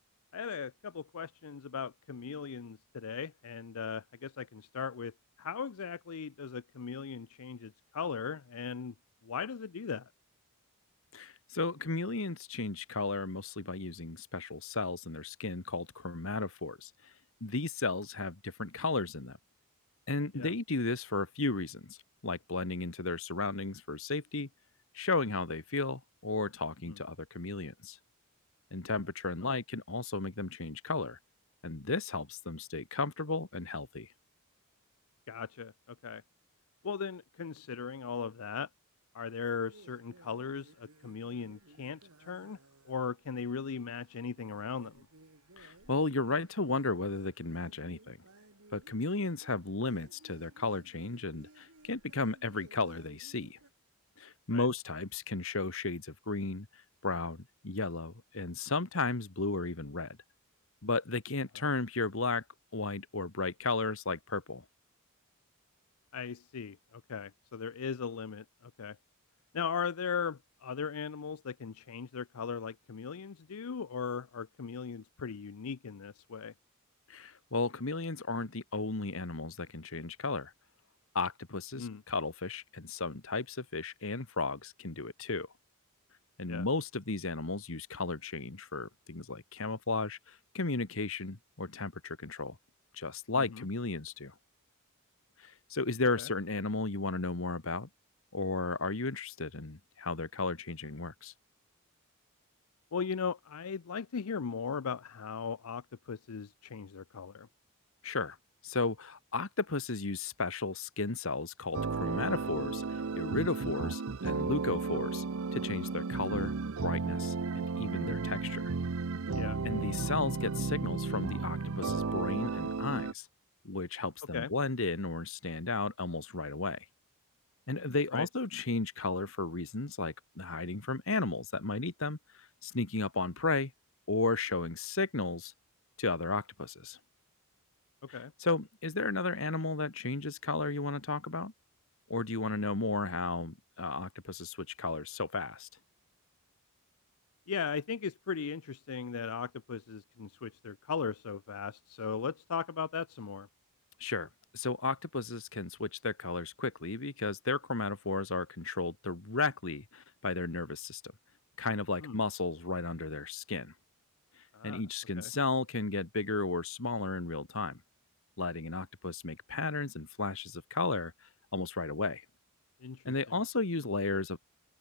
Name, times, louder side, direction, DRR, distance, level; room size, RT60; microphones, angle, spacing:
voice 1, 0.3-8.9 9.2-10.1 20.3-20.5 26.9-27.0 29.4-29.6 35.3-36.2 36.8-38.7 39.1-42.6 42.9-45.1 54.5-54.7 61.5-61.7 66.1-69.0 69.5-76.5 81.8-82.0 86.5-86.7 93.3-93.7 96.2-96.3 102.9-107.5 119.3-119.6 124.3-124.5 128.1-128.3 138.1-138.3 147.5-153.5 162.0-162.2 164.5-164.8 165.1-165.3 172.8-173.1, left 6 dB, 80° left, 0.6 m, -38 dB
voice 2, 11.1-16.9 17.4-19.4 20.1-22.0 22.2-24.5 24.9-28.0 28.7-31.2 31.6-34.1 45.6-48.2 48.7-53.6 54.2-56.7 57.0-60.2 60.8-62.4 62.7-64.6 77.1-80.5 81.1-85.5 86.4-92.6 92.9-94.3 95.4-97.9 98.3-101.3 108.0-108.4 108.6-115.2 115.5-116.5 116.8-118.6 119.6-123.3 123.6-126.8 127.7-132.2 132.6-133.7 134.1-135.5 136.0-137.0 138.1-141.5 142.1-145.7 154.0-154.3 154.5-161.0 161.6-163.7 164.6-167.8 168.4-171.1 171.5-172.2 173.0-174.4, left 3 dB, 60° left, 1.5 m, -34 dB
sound 1, 39.7-53.7, right 2 dB, 90° right, 5.3 m, -59 dB
sound 2, 111.7-123.1, right 4 dB, 70° right, 0.7 m, -34 dB
open air
head